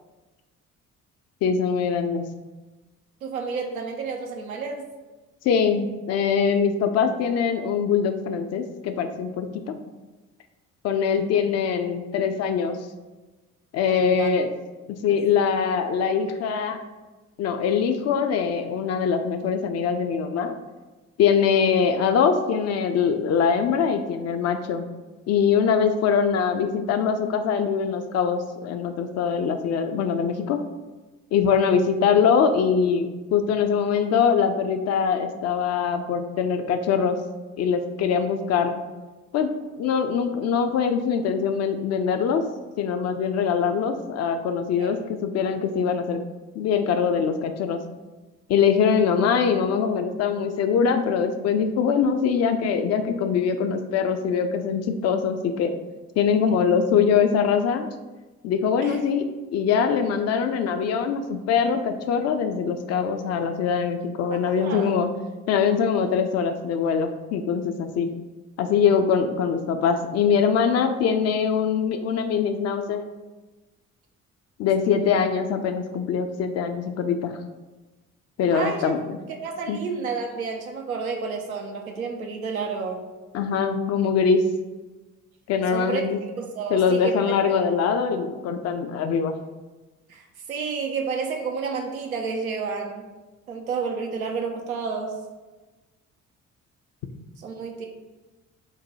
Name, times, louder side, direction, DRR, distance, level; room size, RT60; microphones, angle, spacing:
voice 1, 1.4-2.2 5.4-9.7 10.8-12.8 13.7-14.5 14.9-16.8 17.4-20.6 21.2-24.9 25.3-30.6 31.3-37.2 37.6-38.8 39.3-39.5 39.8-42.4 42.8-46.2 46.5-47.8 48.5-55.7 56.2-57.9 58.4-59.2 59.5-65.1 65.5-68.1 68.6-73.0 74.6-77.3 78.4-79.2 79.7-79.8 83.3-84.4 85.5-86.2 86.7-89.3, left 6 dB, 40° left, 7 dB, 0.4 m, -23 dB
voice 2, 3.2-4.9 13.9-14.3 15.1-15.2 44.8-45.0 58.8-59.0 64.3-65.0 74.8-75.1 78.5-78.9 79.3-83.0 85.7-86.0 86.4-87.3 90.1-93.1 93.5-95.2 97.4-97.9, right 5 dB, 85° right, 3 dB, 0.5 m, -30 dB
4.6 x 2.2 x 4.0 m, 1.2 s
figure-of-eight pair, 45°, 41 cm